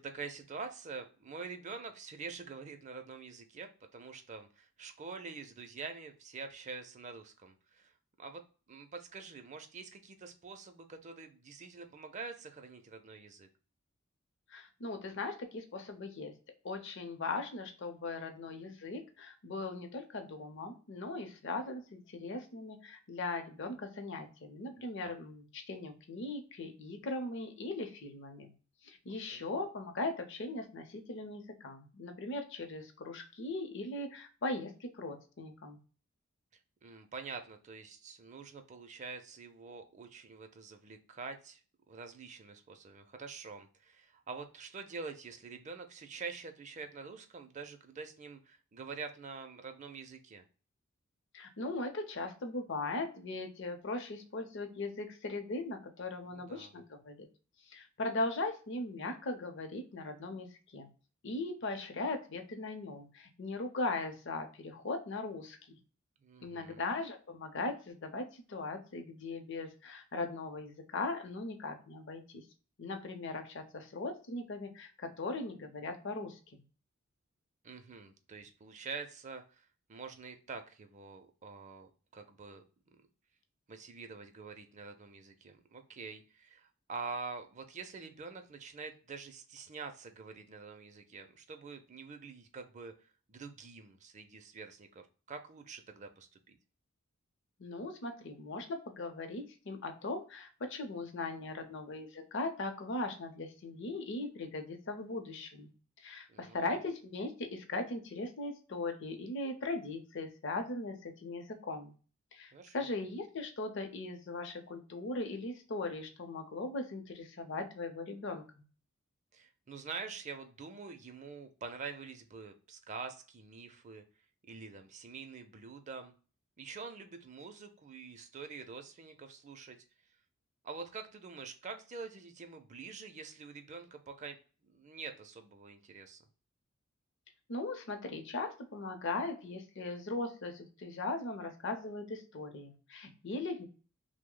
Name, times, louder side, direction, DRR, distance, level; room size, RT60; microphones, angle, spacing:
voice 1, 0.0-7.9 8.2-8.4 8.7-13.5 24.8-25.2 29.1-29.5 36.8-41.6 41.9-50.4 56.3-56.8 66.2-66.8 77.6-82.6 83.7-96.6 106.3-106.6 112.5-112.9 119.3-124.0 124.5-126.1 126.6-129.8 130.6-134.4 134.6-136.2, right 4 dB, 35° right, 7 dB, 0.4 m, -46 dB
voice 2, 14.5-16.3 16.6-28.5 28.8-35.8 51.3-57.3 57.7-60.9 61.2-65.6 66.4-72.4 72.8-76.4 97.6-105.7 106.0-111.9 112.3-118.6 137.5-143.7, left 2 dB, 60° left, 6 dB, 0.6 m, -39 dB
3.0 x 2.1 x 3.6 m, 0.37 s
head